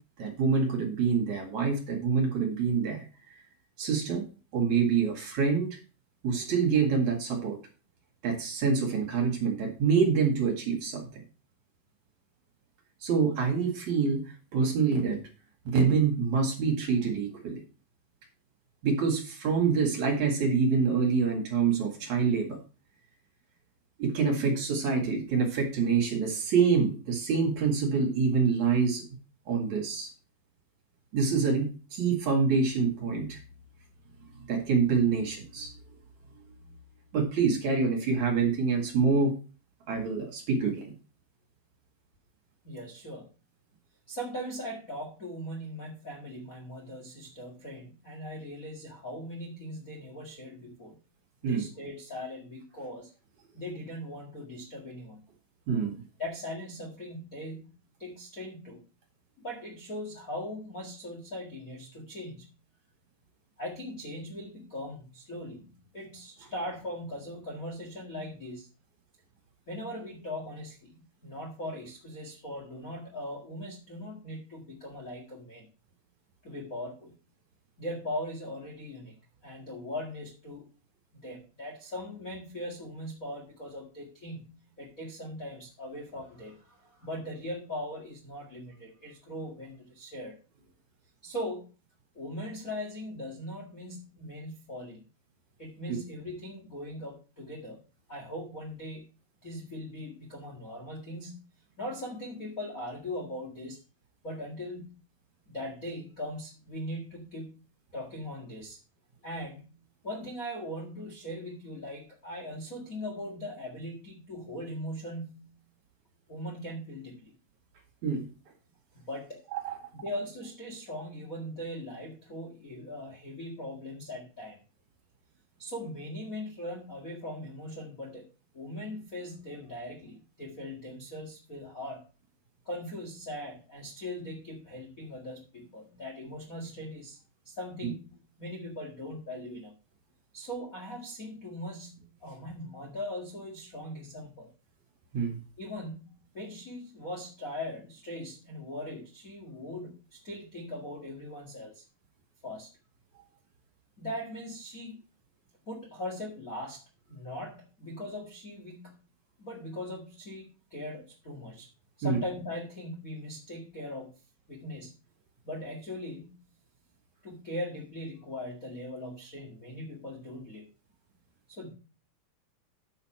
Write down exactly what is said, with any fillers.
That woman could have been their wife, that woman could have been their sister, or maybe a friend who still gave them that support, that sense of encouragement that made them to achieve something. So I feel personally that women must be treated equally. Because from this, like I said even earlier, in terms of child labor, it can affect society, it can affect a nation. The same, the same principle even lies on this. This is a key foundation point that can build nations. But please carry on. If you have anything else more, I will uh, speak again. Yes, sure. Sometimes I talk to women in my family, my mother, sister, friend, and I realize how many things they never shared before. They Hmm. stayed silent because they didn't want to disturb anyone. Hmm. That silent suffering they takes strength too. But it shows how much society needs to change. I think change will become slowly. It start from cons- conversation like this. Whenever we talk honestly, not for excuses for do not uh, women do not need to become a like a man to be powerful. Their power is already unique, and the world needs to them. That some men fears women's power because of they think it takes sometimes away from them. But the real power is not limited. It's grow when it is shared. So, women's rising does not mean men falling. It means everything going up together. I hope one day this will be become a normal things, not something people argue about this, but until that day comes, we need to keep talking on this. And one thing I want to share with you, like I also think about the ability to hold emotion woman can feel deeply, Hmm. but they also stay strong even they life through uh, heavy problems at time. So many men run away from emotion, but women face them directly. They feel themselves feel hurt, confused, sad, and still they keep helping other people. That emotional strength is something many people don't value enough. So I have seen too much. Uh, my mother also is strong example. Hmm. Even when she was tired, stressed, and worried, she would still think about everyone else first. That means she put herself last, not because of she weak, but because of she cared too much. Hmm. Sometimes I think we mistake care of weakness, but actually to care deeply requires the level of strength many people don't live. So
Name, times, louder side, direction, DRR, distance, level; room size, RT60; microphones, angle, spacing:
voice 1, 0.2-3.0 3.8-4.2 4.5-5.7 6.2-7.6 8.2-11.2 13.0-14.2 14.5-15.2 15.6-17.6 18.8-22.6 24.0-29.0 29.5-30.1 31.1-33.4 34.5-35.7 37.1-39.3 39.9-40.9 51.4-51.6 55.7-56.0 95.9-96.0 118.0-118.2 119.5-119.8 137.8-137.9 145.1-145.4 162.0-162.2, right 5 dB, 50° right, 1 dB, 3.1 m, -26 dB
voice 2, 42.6-43.3 44.1-51.0 51.4-53.1 53.5-55.2 56.2-58.8 59.4-62.5 63.6-68.7 69.7-75.7 76.4-77.2 77.8-79.1 79.4-80.7 81.1-90.4 91.2-91.7 92.1-95.0 95.6-99.0 99.4-101.5 101.8-103.8 104.2-105.0 105.5-107.6 107.9-108.8 109.2-115.6 116.3-117.3 118.9-119.4 119.9-124.6 125.6-128.3 128.5-132.0 132.6-137.2 137.4-139.7 140.3-144.5 145.6-151.8 152.4-152.7 154.0-155.0 155.7-156.8 157.1-159.0 159.4-161.7 162.0-164.1 164.5-164.9 165.4-166.5 167.2-170.7 171.5-171.7, left 1 dB, 40° left, -1 dB, 1.3 m, -40 dB
9.4 x 6.9 x 4.4 m, 0.35 s
omnidirectional pair, 4.6 m